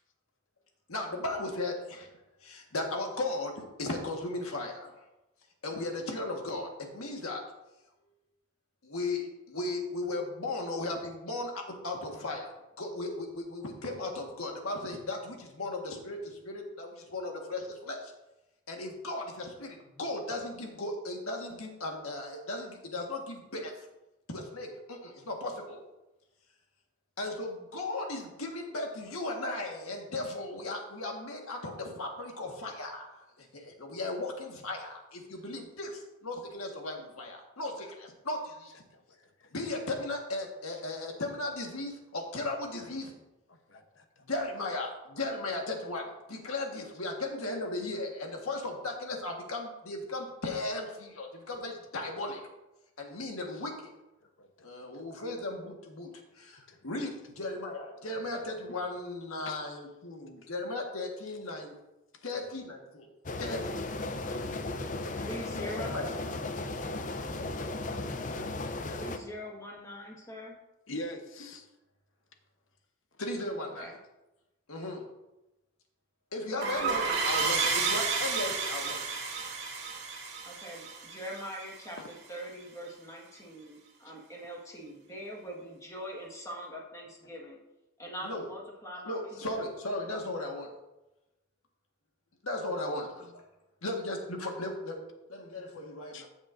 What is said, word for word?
Now, the Bible said that our God is a consuming fire, and we are the children of God. It means that we we we were born, or we have been born out, out of fire. God, we, we, we, we came out of God. The Bible says that which is born of the Spirit is spirit, that which is born of the flesh is flesh. And if God is a spirit, God doesn't give God, it doesn't give um, uh, it doesn't it does not give birth to a snake. Mm-mm, it's not possible. And so God is giving birth to you and I, and therefore we are we are made out of the fabric of fire. We are walking fire. If you believe this, no sickness survives with fire. No sickness, no disease. Be a terminal, uh, uh, uh, terminal disease or curable disease. Jeremiah, Jeremiah thirty-one, declare this. We are getting to the end of the year, and the forces of darkness have become, they become damn serious. They become very diabolic and mean and wicked. Uh, we will face them boot to boot. Read Jeremiah, Jeremiah thirty-one, nineteen. Jeremiah thirteen, nine, thirty, nineteen. Please zero one nine, sir? Yes. three zero one nine. Mm-hmm. If you have any, okay, Jeremiah chapter thirty, verse nineteen, um, N L T. There will be joy and song of thanksgiving, and I will no, multiply. No, sorry, sorry, that's not what I want. That's not what I want. Let me just look for, let, let, let me get it for you right now.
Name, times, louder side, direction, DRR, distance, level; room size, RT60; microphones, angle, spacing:
voice 1, 0.9-2.1 2.4-3.5 3.8-4.9 5.6-7.4 8.8-12.5 12.8-18.1 18.7-23.7 24.3-25.8 27.2-33.1 33.4-38.7 39.5-43.1 44.2-52.4 53.0-53.9 54.6-56.1 56.4-61.7 62.2-63.1 63.4-63.6 65.7-66.1 73.2-73.9 74.7-75.0 76.3-79.1 88.2-88.4 89.0-90.7 92.4-93.4 93.8-95.0 95.3-96.3, left 2 dB, 75° left, 2 dB, 1.6 m, -36 dB
voice 2, 43.7-44.2 54.4-54.7 56.7-56.8 59.5-59.6 70.9-71.7 77.5-77.6 96.1-96.3, left 1 dB, 60° left, 6 dB, 1.0 m, -42 dB
sound 1, 63.2-69.2, left 2 dB, 35° left, 0.5 m, -35 dB
voice 3, 65.2-66.1 68.9-70.6 73.6-74.0 76.5-77.3 80.4-87.6 88.0-89.6, equal, 15° left, -2 dB, 1.6 m, -43 dB
sound 2, 76.6-81.9, right 4 dB, 55° right, 2.2 m, -31 dB
14.0 x 7.3 x 2.6 m, 0.98 s
head